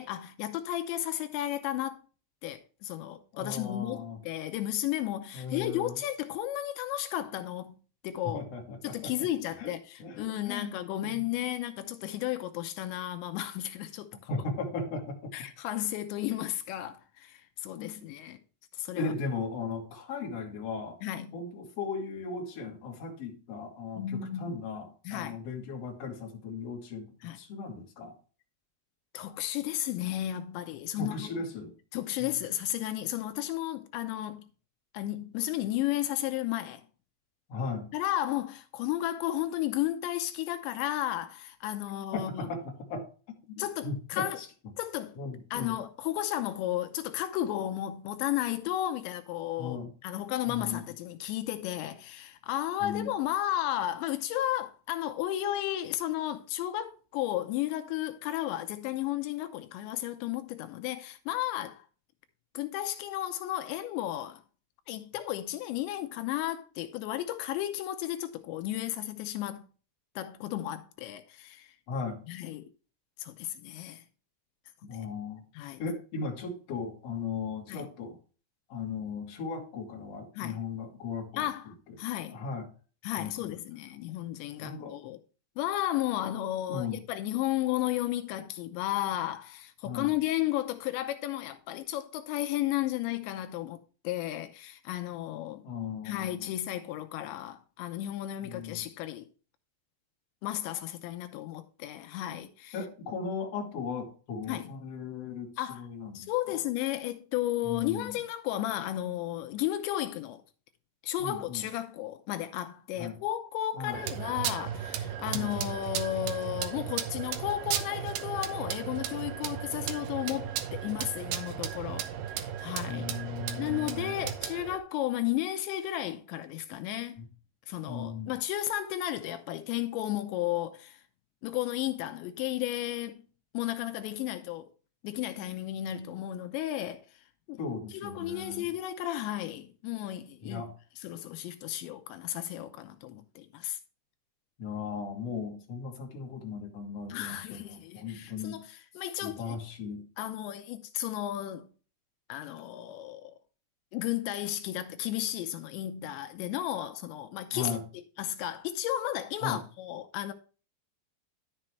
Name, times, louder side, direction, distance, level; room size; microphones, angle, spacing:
voice 1, 0.0-2.0 2.4-7.8 8.0-8.4 8.8-14.1 15.3-18.4 18.7-19.1 21.0-21.4 24.0-24.6 25.1-25.4 27.2-27.4 29.1-31.4 31.9-34.5 34.9-36.9 37.9-42.5 43.6-44.4 44.8-45.2 45.5-61.8 62.5-64.4 64.9-69.7 70.2-71.7 72.3-72.6 73.2-74.0 75.6-76.0 77.7-77.9 80.4-80.6 81.4-82.4 83.0-85.2 85.6-95.6 96.0-99.3 100.4-102.8 104.5-104.7 105.6-105.8 106.1-110.4 111.0-123.1 123.6-127.2 127.7-131.0 131.4-133.3 133.5-134.7 135.0-137.6 137.9-140.7 141.0-143.8 147.1-148.6 149.0-149.6 150.2-151.7 152.3-153.3 153.9-157.8 158.2-160.3, left 13 dB, 85° left, 3.0 m, -33 dB
voice 2, 3.3-4.2 5.3-5.9 8.2-9.1 9.6-9.7 10.0-10.7 11.0-11.2 14.3-15.3 17.8-18.1 19.0-21.0 21.3-28.1 31.0-31.7 32.2-32.4 37.5-37.9 42.1-42.6 42.9-43.1 43.5-44.5 45.2-45.7 49.6-49.9 50.4-50.9 52.8-53.1 71.9-72.2 74.8-75.4 75.8-78.2 78.7-81.5 82.3-82.7 83.1-83.6 84.6-85.0 86.7-87.0 89.8-90.1 95.6-96.5 98.4-98.9 102.7-106.3 107.6-108.2 111.2-111.7 113.0-113.2 113.7-114.0 115.3-115.6 122.9-124.2 127.2-127.3 127.9-128.3 137.6-138.8 140.4-140.7 144.6-148.6 149.2-150.1 157.5-157.8 159.4-159.6, left 4 dB, 45° left, 2.6 m, -37 dB
sound 1, 113.9-124.8, right 9 dB, 90° right, 1.9 m, -35 dB
11.5 x 7.2 x 3.2 m
omnidirectional pair, 5.1 m